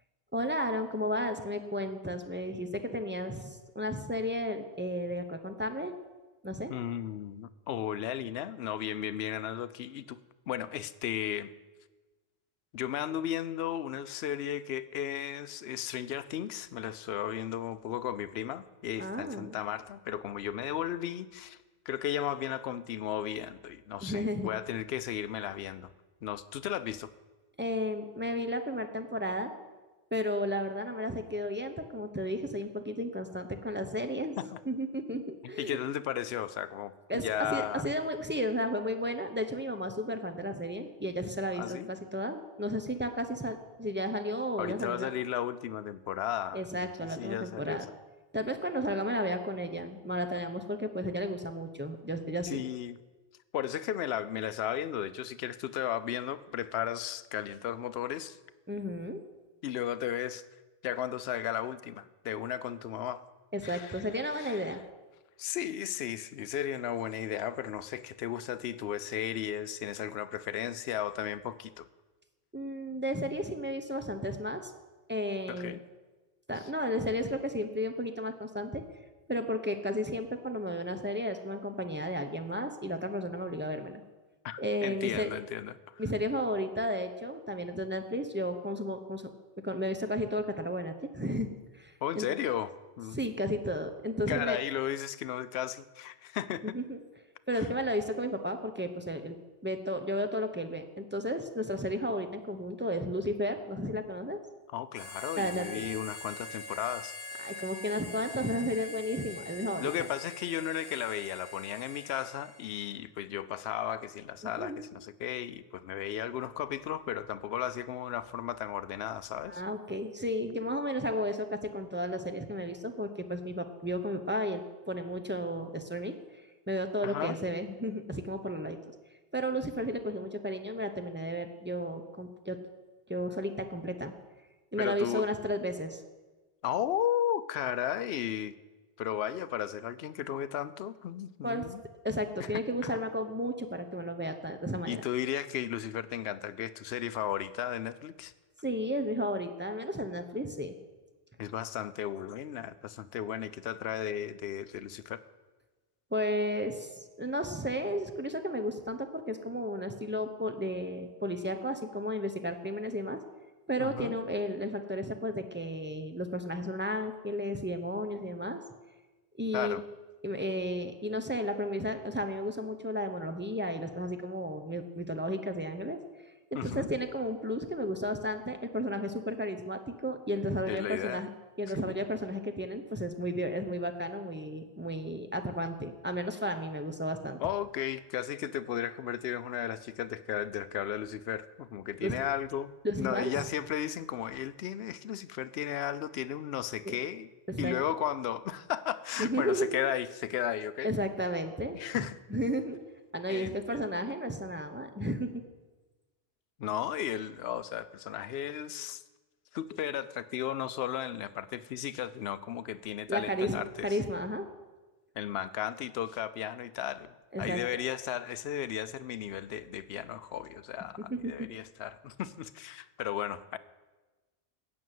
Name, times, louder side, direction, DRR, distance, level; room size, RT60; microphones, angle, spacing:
voice 1, 0.3-5.9 6.4-6.7 19.0-19.5 24.0-24.5 27.6-29.5 30.1-34.4 34.6-35.8 37.1-45.1 46.5-47.8 48.3-52.6 58.7-59.2 63.5-64.8 72.5-74.7 75.1-75.8 76.5-78.8 79.3-84.0 84.6-85.3 86.0-89.3 89.6-91.5 91.8-92.3 93.1-94.6 96.6-97.0 97.5-99.4 99.6-104.4 105.4-105.9 107.4-109.9 114.6-114.8 119.5-124.6 124.9-126.2 126.7-128.8 129.3-132.6 133.1-134.1 134.7-136.0 141.4-141.7 142.0-145.0 148.6-150.8 156.1-156.9 157.2-163.2 163.7-168.6 169.4-169.8 170.2-176.0 176.5-181.3 181.6-187.4 192.0-192.1 192.8-193.3 196.8-196.9 197.5-197.7 199.2-199.8 200.8-201.8 202.3-202.8 203.1-205.4 213.1-213.5 213.8-214.5 217.3-217.6 221.1-221.5, equal, 10° right, 7 dB, 0.8 m, -33 dB
voice 2, 6.7-10.2 10.5-11.5 12.7-21.6 21.9-25.9 26.2-27.1 34.4-34.6 35.6-37.9 41.5-41.9 44.6-47.9 52.4-53.0 53.5-58.4 59.6-60.4 60.8-63.2 63.6-64.8 65.4-71.9 75.5-75.8 84.4-86.0 92.0-93.2 94.3-96.7 97.6-97.7 104.7-107.1 109.8-119.6 127.0-127.4 134.8-135.3 136.6-138.5 139.0-141.8 142.4-142.5 142.8-143.0 144.9-148.3 151.4-155.2 163.8-164.1 169.5-169.8 176.5-176.9 180.7-181.2 187.4-197.3 197.6-200.9 201.7-202.2 203.3-203.8 206.6-209.0 209.5-214.0 215.2-223.6, left 11 dB, 70° left, 13 dB, 0.8 m, -35 dB
Harmonica, 104.9-113.0, left 2 dB, 25° left, 0.7 m, -44 dB
15.5 x 6.2 x 9.3 m, 1.2 s
omnidirectional pair, 1.2 m